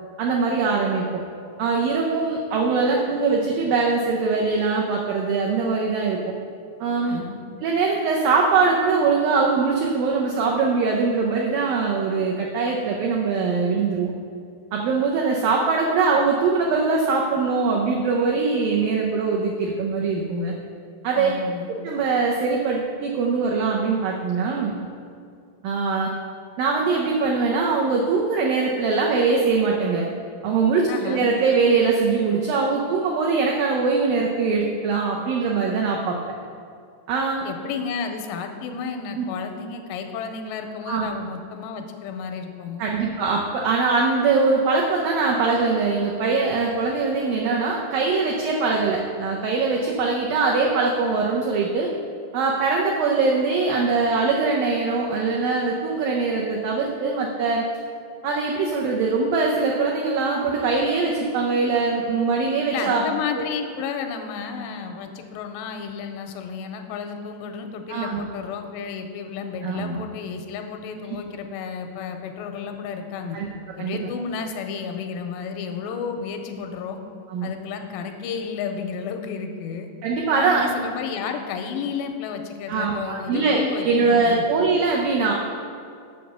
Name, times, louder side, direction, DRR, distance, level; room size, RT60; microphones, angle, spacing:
voice 1, 0.2-1.1 1.6-6.3 6.8-7.2 7.6-14.1 14.7-20.5 21.0-21.3 21.8-24.8 25.6-26.1 26.6-30.1 30.4-36.2 37.1-37.5 39.2-39.3 40.9-41.1 42.8-51.9 52.3-57.7 58.2-63.0 63.4-63.5 67.9-68.2 69.6-70.0 73.3-73.5 73.8-74.1 77.3-77.5 80.0-80.6 82.7-85.3, right 4 dB, 85° right, -1 dB, 2.0 m, -22 dB
voice 2, 7.0-7.4 21.1-21.7 30.9-31.3 37.4-42.9 62.7-73.4 73.8-77.0 77.4-79.9 80.3-84.4, left 6 dB, 90° left, 5 dB, 2.8 m, -32 dB
7.1 x 5.3 x 6.8 m, 2.3 s
omnidirectional pair, 4.9 m